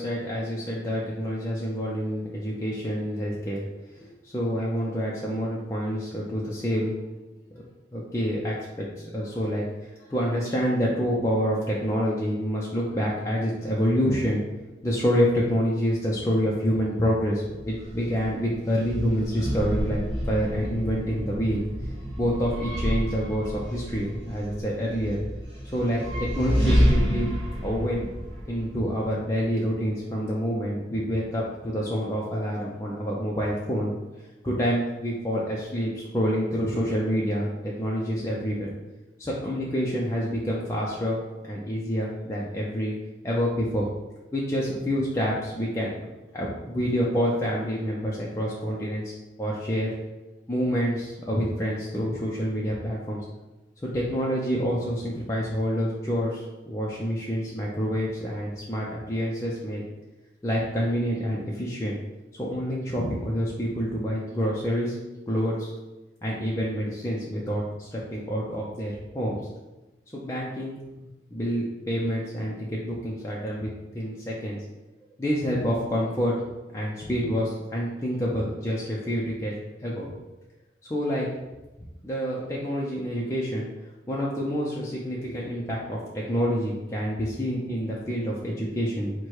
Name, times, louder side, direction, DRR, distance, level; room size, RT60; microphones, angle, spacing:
voice 1, 0.0-3.6 3.9-7.0 7.9-9.6 10.1-14.4 14.8-20.0 20.3-21.7 22.2-25.2 25.7-27.3 27.6-28.1 28.5-33.9 34.4-38.7 39.2-41.2 41.4-42.9 43.2-43.9 44.3-45.9 46.3-49.1 49.4-49.9 50.5-53.2 53.8-59.8 60.4-62.0 62.3-65.0 65.3-65.7 66.2-69.4 70.1-74.6 75.2-76.3 76.7-79.5 79.8-80.1 80.8-81.3 82.0-83.7 84.1-89.1, equal, 15° left, -5 dB, 0.5 m, -27 dB
sound 1, 17.3-29.5, equal, 30° right, 1.1 m, -29 dB
4.5 x 2.2 x 4.6 m, 1.1 s
head